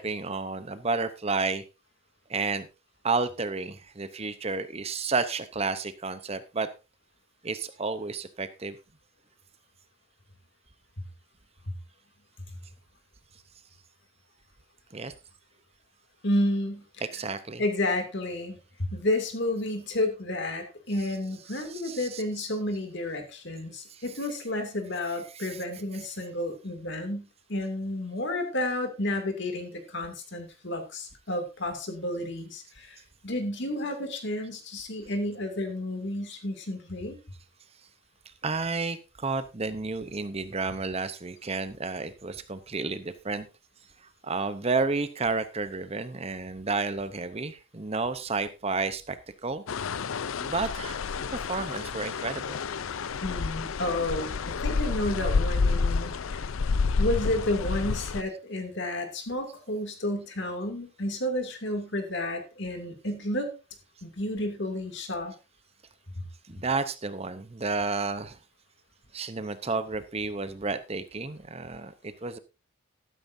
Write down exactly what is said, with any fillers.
stepping on a butterfly and altering the future is such a classic concept, but it's always effective. Yes, Mm, exactly. exactly. This movie took that and ran with it in so many directions. It was less about preventing a single event and more about navigating the constant flux of possibilities. Did you have a chance to see any other movies recently? I caught the new indie drama last weekend. Uh, it was completely different. Uh, very character driven and dialogue heavy. No sci fi spectacle, but the performance were incredible. Oh, I think I know that one you mean. Was it the one set in that small coastal town? I saw the trail for that and it looked beautifully shot. That's the one. The cinematography was breathtaking. Uh, it was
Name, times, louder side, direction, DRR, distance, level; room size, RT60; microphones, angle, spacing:
voice 1, 0.0-1.6 2.3-2.7 3.0-6.7 7.4-8.8 14.9-15.1 17.0-17.6 21.5-22.2 23.9-24.0 25.3-25.6 38.4-43.5 44.0-49.2 49.4-49.6 50.4-52.6 66.5-68.4 69.1-72.4, right 4 dB, 30° right, 12 dB, 0.8 m, -31 dB
voice 2, 16.2-16.8 17.6-37.2 53.2-56.5 57.0-63.5 64.0-65.3, left 1 dB, 55° left, 5 dB, 2.5 m, -31 dB
sound 1, 49.7-58.2, left 4 dB, 75° left, 0.5 m, -29 dB
13.0 x 13.0 x 2.7 m, 0.28 s
head